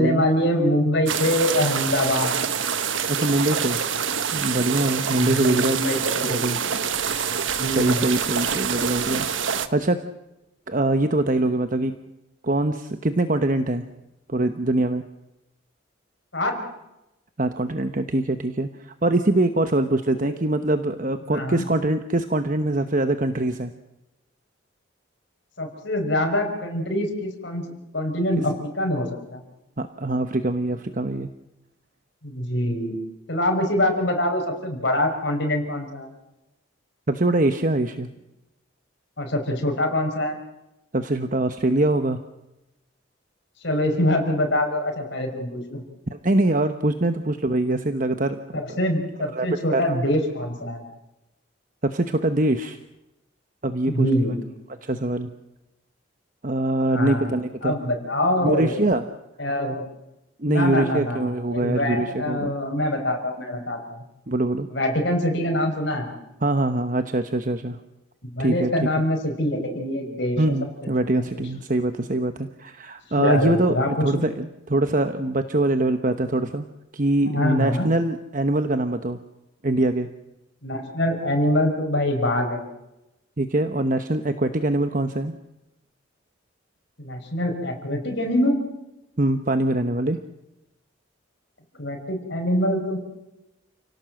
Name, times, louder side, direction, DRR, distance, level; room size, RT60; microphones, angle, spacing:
voice 1, 0.0-2.5 5.1-6.5 7.6-8.2 16.3-16.6 20.2-20.3 21.3-21.6 25.6-27.6 27.9-29.4 32.2-33.0 33.3-36.1 39.2-40.4 43.6-45.8 48.5-50.8 53.9-54.3 56.9-57.3 57.6-58.8 59.4-59.8 60.5-63.8 64.7-66.1 68.2-70.5 71.2-71.4 73.2-74.3 77.2-77.9 80.6-82.6 87.0-88.6 91.8-93.0, left 1 dB, 60° left, 3 dB, 5.7 m, -24 dB
sound 1, 1.1-9.7, right 7 dB, 70° right, 1.3 m, -26 dB
voice 2, 3.1-3.8 4.3-5.8 6.2-6.6 7.8-10.0 10.7-11.9 12.4-13.8 14.3-15.0 17.4-23.7 29.8-31.3 37.1-38.1 40.9-42.2 46.2-48.6 49.3-49.5 49.7-50.0 51.8-52.8 53.6-54.1 54.8-55.3 56.4-57.7 58.4-59.0 60.4-62.5 64.3-64.7 66.4-67.8 68.4-68.9 70.4-76.7 76.9-79.2 79.6-80.1 83.4-85.3 89.2-90.2, right 2 dB, 40° right, 8 dB, 1.0 m, -23 dB
30.0 x 17.5 x 7.8 m, 0.95 s
head